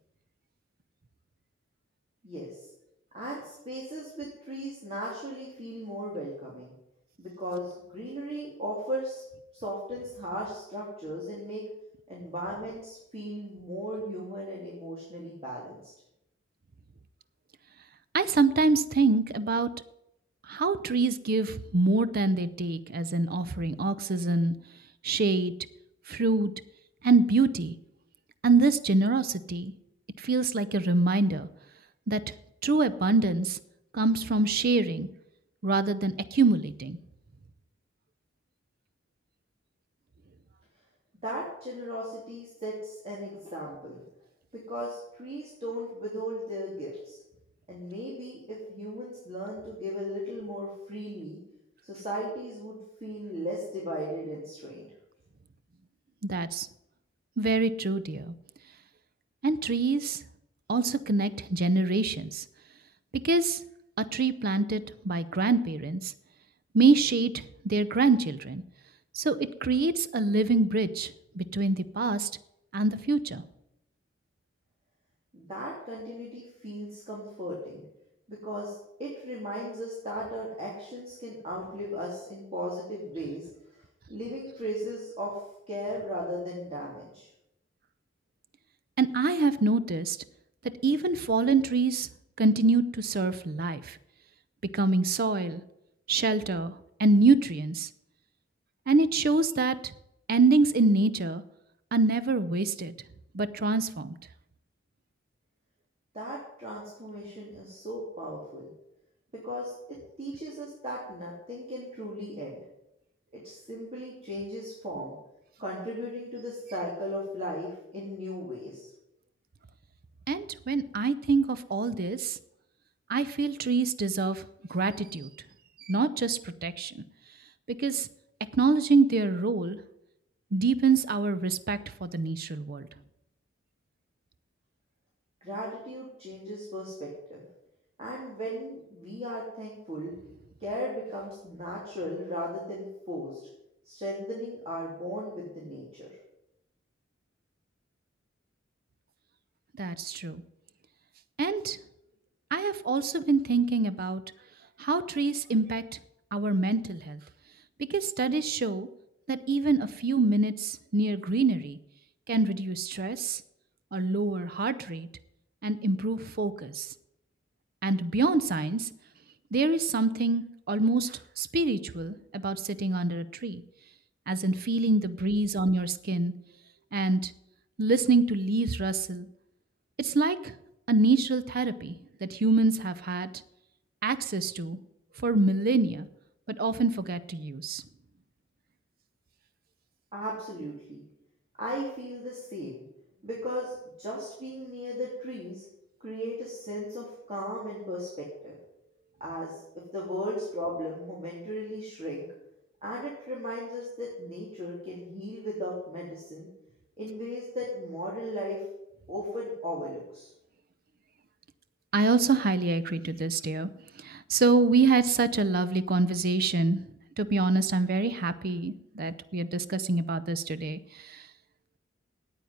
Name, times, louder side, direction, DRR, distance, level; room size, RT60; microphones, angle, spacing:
voice 1, 2.2-2.7 3.1-6.7 7.2-9.2 9.5-11.6 12.1-15.9 41.2-44.0 44.5-47.2 47.7-51.4 51.8-54.9 75.3-77.8 78.3-83.5 84.1-87.3 106.1-108.7 109.3-112.6 113.3-115.2 115.6-118.9 135.4-137.5 138.0-140.1 140.6-143.4 143.8-146.1 190.1-191.0 191.6-192.8 193.2-195.6 196.0-198.6 199.2-199.6 199.9-202.3 202.8-206.5 207.0-208.6 209.1-210.3, equal, 30° right, -4 dB, 3.1 m, -37 dB
voice 2, 18.1-19.7 20.5-24.5 25.0-25.5 26.1-26.5 27.0-27.7 28.4-29.7 30.2-31.5 32.1-32.2 32.6-33.6 33.9-35.1 35.6-37.0 56.2-56.7 57.4-58.3 59.4-60.2 60.7-62.4 63.2-63.6 64.0-66.1 66.7-68.6 69.1-72.3 72.7-73.4 89.0-90.2 90.8-92.1 92.4-94.0 94.7-95.6 96.1-96.7 97.0-97.9 98.9-99.9 100.3-101.4 101.9-102.9 103.3-104.1 120.3-122.4 123.1-124.4 124.7-125.3 125.8-127.0 127.8-128.1 128.6-129.8 130.5-132.9 149.8-150.4 151.4-151.8 152.5-154.2 154.8-155.8 156.3-157.2 157.8-158.9 159.3-161.8 162.3-163.4 163.9-165.1 165.6-166.9 167.8-168.9 169.5-173.6 174.3-176.3 176.9-177.3 177.8-179.3 180.0-180.5 180.9-182.0 182.2-183.3 184.0-184.8 185.2-186.1 186.5-187.8 211.9-213.7 214.0-216.8 217.2-221.2, right 3 dB, 50° right, 15 dB, 0.6 m, -26 dB
9.4 x 8.8 x 9.4 m, 0.84 s
head